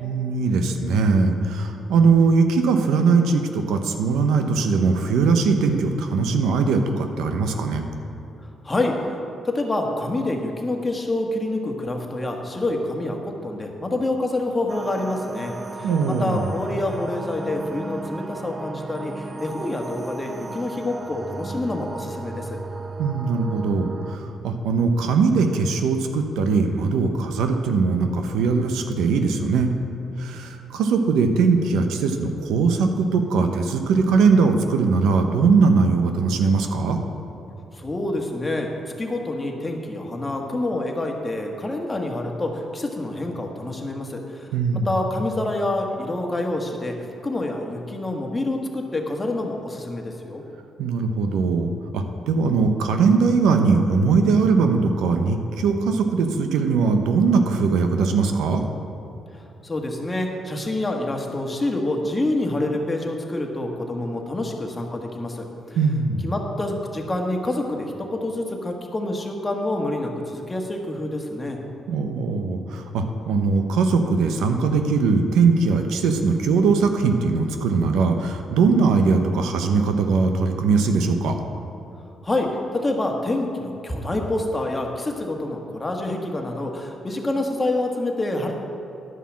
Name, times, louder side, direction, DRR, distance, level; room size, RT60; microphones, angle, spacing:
voice 1, 0.0-7.8 15.8-16.5 23.0-29.7 30.2-37.0 44.5-44.9 50.8-58.6 65.8-66.3 71.9-81.4, right 4 dB, 90° right, 6 dB, 0.8 m, -20 dB
voice 2, 8.6-9.2 9.4-22.6 37.7-38.7 39.0-46.9 47.2-50.4 59.3-65.8 66.2-71.6 82.2-88.5, left 2 dB, 20° left, 2 dB, 1.5 m, -27 dB
sound 1, 14.7-24.2, right 3 dB, 30° right, 0.4 m, -35 dB
11.0 x 5.6 x 7.4 m, 2.8 s
cardioid pair, 80°, 0 cm